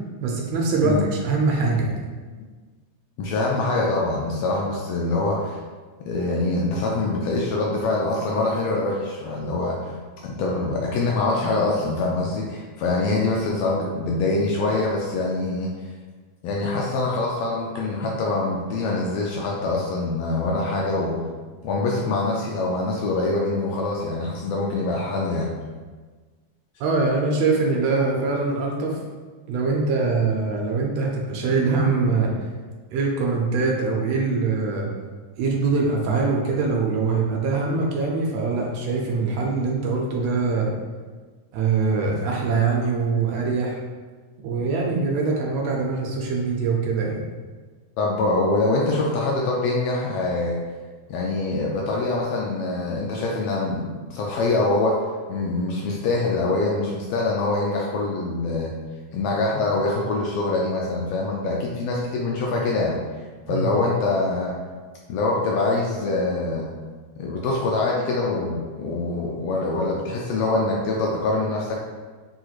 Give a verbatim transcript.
بس في نفس الوقت مش اهم حاجة يعني. مش اهم حاجه طبعا الصراحه، بس اللي هو يعني انت ساعات ما بتلاقيش رد فعل اصلا، ولا حلو ولا وحش، اللي هو انت اكنك ما عملتش حاجه اصلا، فاهم قصدي؟ فيعني هي دي بس اللي ساعات بت- بتضايقني شويه، بس يعني يعني حاسس ان انا خلاص فعلا ممكن حتى ما دي ما انزلش حتى اصلا ولا حاجه و... وانبسط مع نفسي او مع الناس القريبه مني وخلاص، يعني حاسس ده ممكن يبقى حل يعني. اه يعني انا شايف ان ده فعلا الطف. لو انت لو انت هتبقى شايل هم ايه الكومنتات او ايه ال- ايه ردود الافعال وكده، لو لو هيبقى ده همك يعني، فلا شايف ان الحل اللي انت قلته ده آه، احلى يعني واريح، ويعني بيبعدك عن وجع دماغ السوشيال ميديا وكده يعني. طب ولو انت شفت حد طب بينجح آه، يعني بطريقة مثلا آه، انت شايف انها سطحية، او هو م- مش مستاهل، او هي مش مستاهلة ان هو ينجح كل ال- النجاح ده او ياخد كل الشهرة دي مثلا، فاهم انت؟ اكيد في ناس كتير بنشوفها كده يعني. فاللي مم. هو انت اللي هو بتبقى عايز آه، بتسكت عادي كده و... و... ولا ولا بتحس اللي هو انك تفضل تقارن نفسك؟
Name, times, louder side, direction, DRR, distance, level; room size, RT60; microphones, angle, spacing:
voice 1, 0.2-1.9 26.8-29.0 29.5-32.3 32.9-34.9 35.4-40.7 41.5-43.8 44.4-47.3 63.5-63.7, right 4 dB, 75° right, -1 dB, 1.7 m, -23 dB
voice 2, 3.2-5.6 6.1-10.0 10.2-15.7 16.4-21.2 21.6-25.5 48.0-50.6 51.1-55.0 55.3-58.7 59.1-63.0 63.5-64.5 65.1-66.7 67.2-71.8, left 2 dB, 90° left, -2 dB, 1.4 m, -24 dB
6.3 x 3.0 x 2.4 m, 1.4 s
omnidirectional pair, 3.3 m